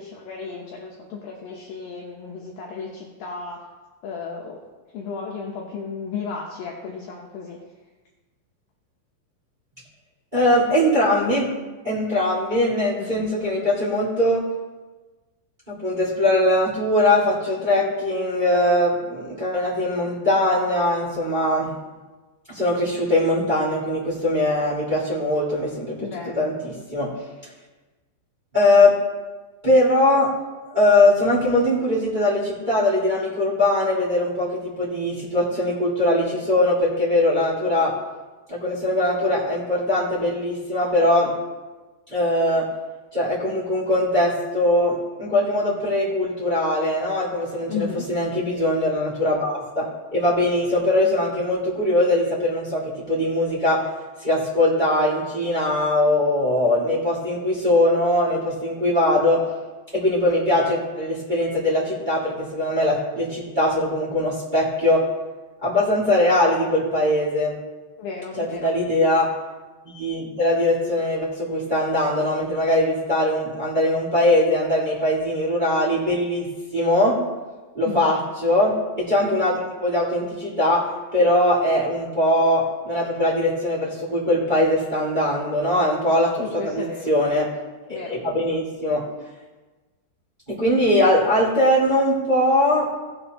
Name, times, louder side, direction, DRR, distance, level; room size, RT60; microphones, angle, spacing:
voice 1, 0.0-3.7 4.0-4.6 4.9-7.6 13.0-13.3 26.0-26.5 47.7-48.1 68.0-68.7 77.8-78.1 86.4-87.1 87.9-88.2, left 5 dB, 80° left, -1 dB, 2.1 m, -34 dB
voice 2, 10.3-11.5 11.8-14.4 15.7-21.7 22.5-26.1 26.3-27.1 28.5-29.0 29.6-30.3 30.7-37.9 38.5-41.3 42.1-42.6 43.1-52.8 53.1-53.9 54.2-59.4 59.9-65.0 65.6-67.5 68.4-69.3 69.8-76.4 76.7-77.2 77.7-87.4 87.9-89.0 90.5-92.9, left 1 dB, 70° right, -7 dB, 0.4 m, -21 dB
17.0 x 7.2 x 3.0 m, 1.3 s
omnidirectional pair, 5.4 m